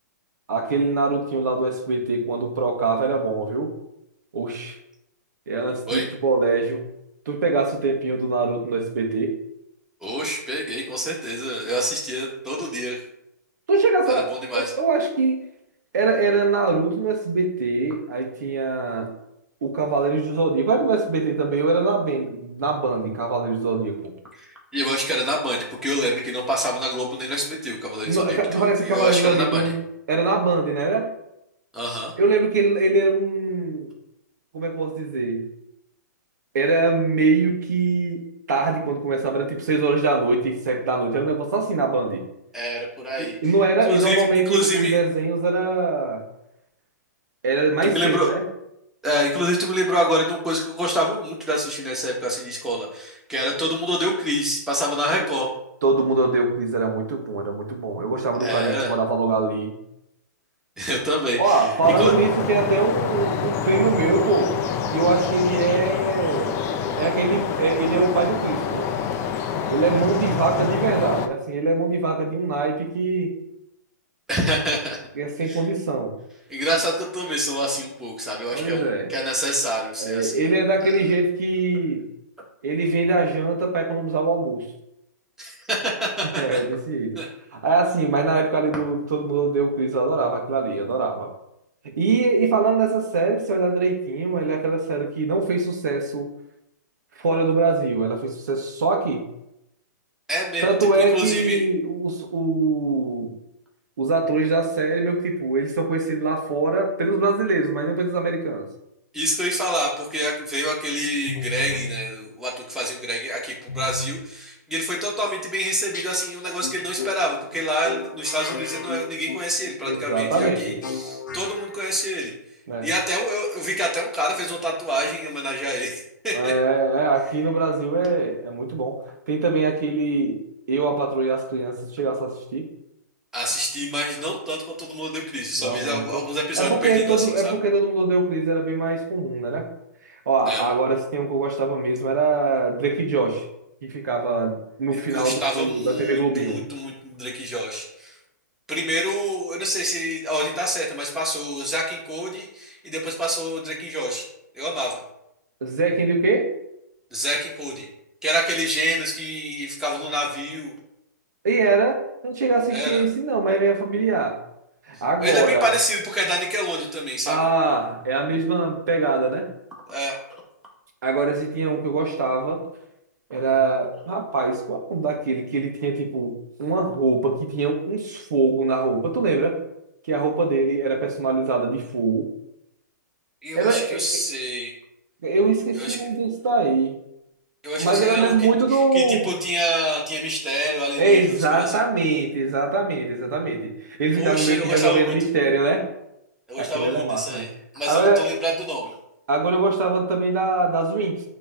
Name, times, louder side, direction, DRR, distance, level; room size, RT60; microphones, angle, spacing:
voice 1, 0.5-3.7 4.3-4.8 5.5-6.8 7.2-9.4 13.7-15.4 15.9-19.1 19.6-24.1 28.0-29.8 30.1-31.1 32.2-33.9 34.5-35.5 36.5-38.2 38.5-42.2 43.2-46.2 47.4-48.4 55.8-59.8 61.4-64.5 64.9-66.6 67.0-68.9 69.7-73.3 75.2-76.2 78.5-79.1 80.0-82.0 82.6-84.6 86.4-87.2 87.5-91.3 92.0-96.3 97.2-99.2 100.6-103.3 104.0-108.7 119.9-120.8 122.7-122.9 126.3-129.0 129.3-130.4 130.7-132.6 135.6-136.2 136.6-139.6 140.2-143.4 143.8-146.6 155.6-156.5 161.4-164.4 164.9-165.7 167.3-169.5 171.0-172.6 173.3-179.6 180.1-182.3 183.5-184.0 185.2-186.9 187.8-189.3 191.0-195.9 196.6-197.5 197.9-198.3 199.3-201.2, right 3 dB, 65° right, 3 dB, 1.5 m, -22 dB
voice 2, 10.0-13.0 14.1-14.7 24.4-29.6 31.7-32.1 42.5-43.4 43.8-45.0 47.8-48.3 49.0-55.5 58.4-58.9 60.8-62.1 74.3-75.0 75.5-75.6 76.5-80.5 80.8-80.9 85.4-86.6 87.1-87.3 100.3-101.6 109.1-122.3 122.8-126.5 133.3-137.5 140.5-140.7 144.9-148.1 148.7-154.3 154.5-155.0 157.1-157.9 158.2-160.7 162.7-163.0 164.9-167.5 169.9-170.4 183.4-184.7 185.7-186.0 187.6-191.2 191.5-191.8 194.1-195.1 196.5-199.0, equal, 5° right, -3 dB, 1.6 m, -27 dB
sound 1, 61.8-71.3, left 7 dB, 25° left, 0.5 m, -27 dB
Auna + vocodex, 111.2-112.0 113.7-114.2 114.9-115.0 115.3-115.4 115.6-121.7, left 4 dB, 85° left, 0.8 m, -33 dB
8.5 x 3.2 x 3.7 m, 0.82 s
hypercardioid pair, 130°, 10 cm